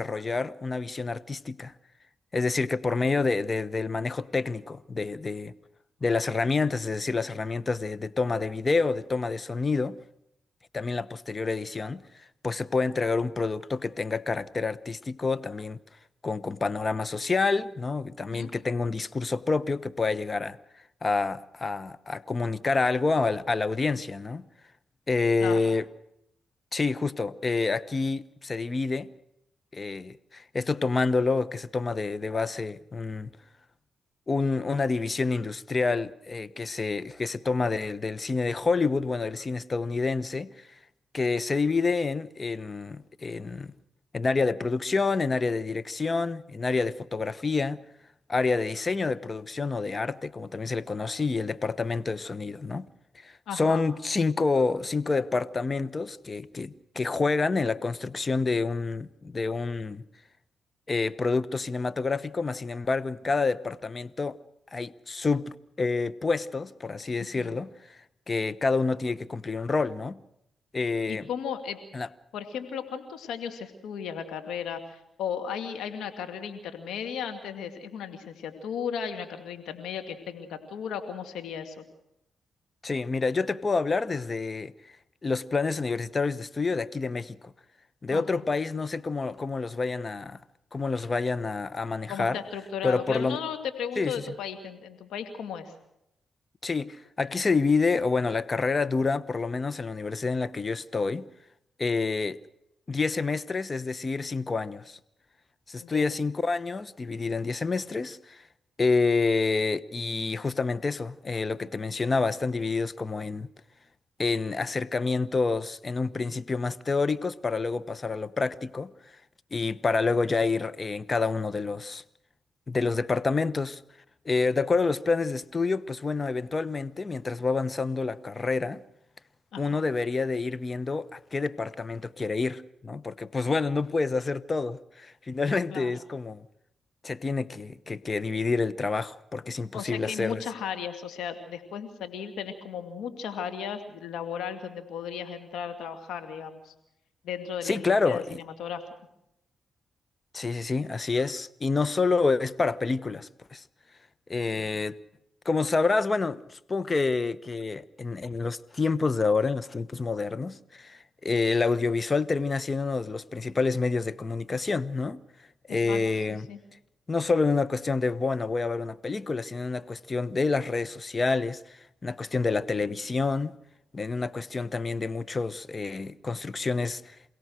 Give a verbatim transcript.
desarrollar una visión artística. Es decir, que por medio de- de- del manejo técnico de, de- de las herramientas, es decir, las herramientas de, de toma de video, de toma de sonido y también la posterior edición, pues se puede entregar un producto que tenga carácter artístico, también con, con panorama social, ¿no? Y también que tenga un discurso propio que pueda llegar a, a- a- a comunicar algo a la, a la audiencia, ¿no? Claro. Eh, sí, justo. Eh, aquí se divide, eh, esto tomándolo, que se toma de, de base un- un- una división industrial eh, que se, que se toma de- del cine de Hollywood, bueno, del cine estadounidense, que se divide en, en, en, en área de producción, en área de dirección, en área de fotografía, área de diseño de producción o de arte, como también se le conoce, y el departamento de sonido, ¿no? Son Ajá. cinco, cinco departamentos que, que- que juegan en la construcción de un, de un eh, producto cinematográfico, más sin embargo, en cada departamento hay subpuestos, por así Ujú. decirlo, que cada uno tiene que cumplir un rol, ¿no? ¿Y Eh, cómo, eh, la- por ejemplo, cuántos años se estudia la carrera? ¿O hay, hay una carrera intermedia antes de, es una licenciatura, hay una carrera intermedia que es tecnicatura, o cómo sería eso? sí, mira, yo te puedo hablar desde los planes universitarios de estudio de aquí de México. De otro Ajá. país no sé cómo, cómo los vayan a, cómo los vayan a, a ¿Cómo está manejar, pero estructurado? por Claro, no, no, lo... te Sí, pregunto sí, de tu sí. país, en, en tu país, ¿cómo es? Sí, aquí se divide, o bueno, la carrera dura, por lo menos en la universidad en la que yo estoy, eh, diez semestres, es decir, cinco años. Se estudia Bien. cinco años, dividido en diez semestres, eh, y justamente eso, eh, lo que te mencionaba, están divididos como en, en acercamientos en un principio más teóricos para luego pasar a lo práctico y para luego ya ir eh, en cada uno de los, de los departamentos. Eh, de acuerdo a los planes de estudio, pues bueno, eventualmente, mientras va avanzando la carrera, uno Ajá. debería de ir viendo a qué departamento quiere ir, ¿no? Porque, pues bueno, no puedes hacer todo. Finalmente es Claro. como se tiene que, que- que dividir el trabajo, porque es O sea imposible que hay hacer muchas esto. áreas, o sea, después de salir tenés como muchas áreas laborales donde podrías entrar a trabajar, digamos, dentro de la Sí, industria claro. del cinematográfico. Sí, sí, sí, así es. Y no solo es para películas, pues. Eh, como sabrás, bueno, supongo que, que en, en los tiempos de ahora, en los tiempos modernos, eh, el audiovisual termina siendo uno de los principales medios de comunicación, ¿no? Exacto, sí, Eh, sí. no solo en una cuestión de, bueno, voy a ver una película, sino en una cuestión de las redes sociales, una cuestión de la televisión, en una cuestión también de muchas construcciones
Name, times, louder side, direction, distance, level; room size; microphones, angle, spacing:
voice 1, 0.0-1.7 2.3-5.5 6.0-10.0 10.7-12.0 12.4-15.8 16.2-20.6 21.0-24.4 25.1-25.8 26.7-29.1 29.7-33.3 34.3-40.7 41.1-43.7 44.1-47.8 48.3-52.9 53.2-60.0 60.9-64.4 64.7-68.0 68.3-70.2 70.7-71.3 71.9-72.1 82.8-84.7 85.2-87.5 88.0-90.4 90.7-92.4 92.8-93.4 94.0-94.3 96.6-101.3 101.8-102.4 102.9-105.0 105.7-108.4 108.8-113.5 114.2-118.9 119.5-122.0 122.7-123.8 124.2-128.8 129.6-136.5 137.0-140.4 147.6-148.4 150.3-153.6 154.3-154.9 155.4-165.2 165.7-166.5 167.1-173.5 173.9-177.2, left 4 dB, 40° left, 1.0 m, -28 dB
voice 2, 53.5-53.9 67.4-67.6 71.1-71.8 72.3-81.8 88.1-88.4 92.1-95.7 105.8-106.1 124.8-124.9 129.5-129.8 135.7-135.9 139.7-146.7 147.2-148.8 165.7-166.6, left 7 dB, 80° left, 2.3 m, -35 dB
28.0 x 17.0 x 6.4 m
supercardioid pair, 45°, 0 cm